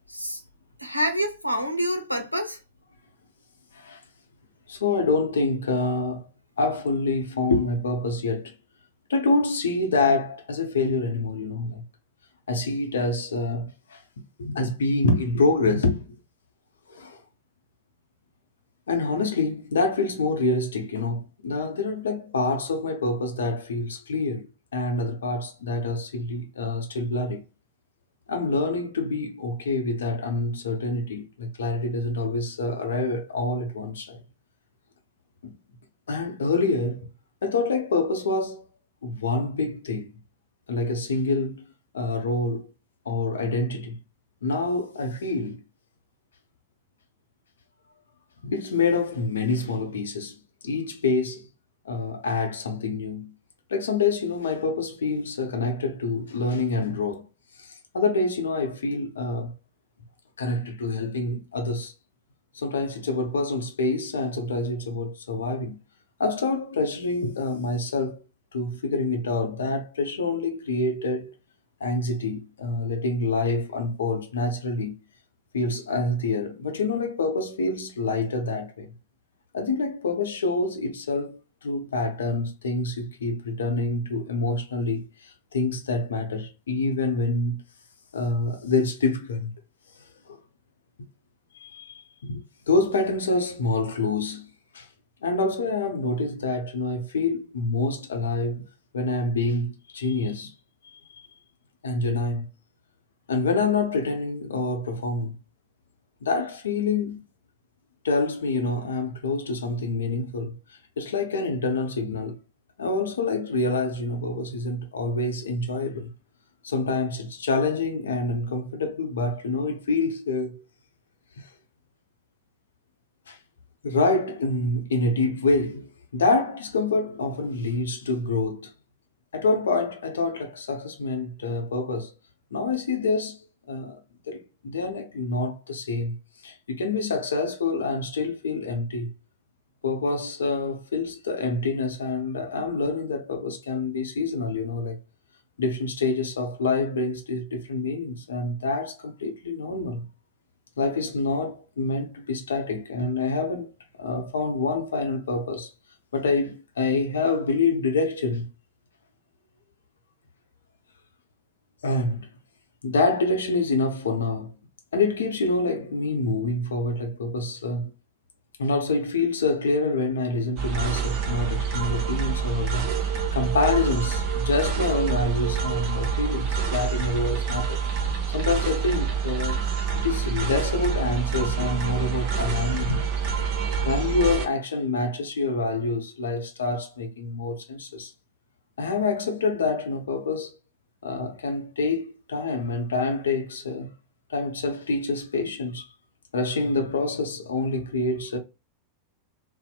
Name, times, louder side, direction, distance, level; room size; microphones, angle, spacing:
voice 1, 0.1-0.4 0.8-2.6, equal, 90° right, 0.5 m, -27 dB
voice 2, 4.7-6.2 6.6-8.5 9.1-11.8 12.5-14.0 14.4-16.1 16.9-17.2 18.9-27.4 28.3-34.2 35.4-35.5 36.1-37.1 37.4-38.6 39.0-40.1 40.7-41.7 41.9-42.7 43.1-44.0 44.4-45.6 48.4-51.5 51.8-53.3 53.7-57.2 57.6-59.5 60.4-61.9 62.5-65.8 66.2-68.2 68.5-71.3 71.8-75.0 75.5-78.9 79.5-87.6 88.1-89.5 90.3-90.4 91.6-92.4 92.7-94.5 94.7-94.9 95.2-98.6 98.9-100.5 101.1-101.3 101.8-102.5 103.3-105.4 106.2-107.2 108.0-112.4 112.8-116.1 116.6-120.6 121.4-121.5 123.3-123.4 123.8-128.7 129.3-132.1 132.5-133.4 133.7-134.0 134.3-136.2 136.4-139.1 139.8-145.0 145.6-150.0 150.8-153.7 154.0-155.7 156.1-158.5 161.8-162.3 162.8-164.5 164.9-167.9 168.6-179.6 180.0-183.1 183.8-188.1 188.8-190.5 191.0-193.9 194.3-195.9 196.3-198.4, left 3 dB, 65° left, 0.6 m, -26 dB
sound 1, 170.6-184.5, right 6 dB, 40° right, 0.7 m, -27 dB
2.7 x 2.0 x 2.3 m
figure-of-eight pair, 90°, 0 cm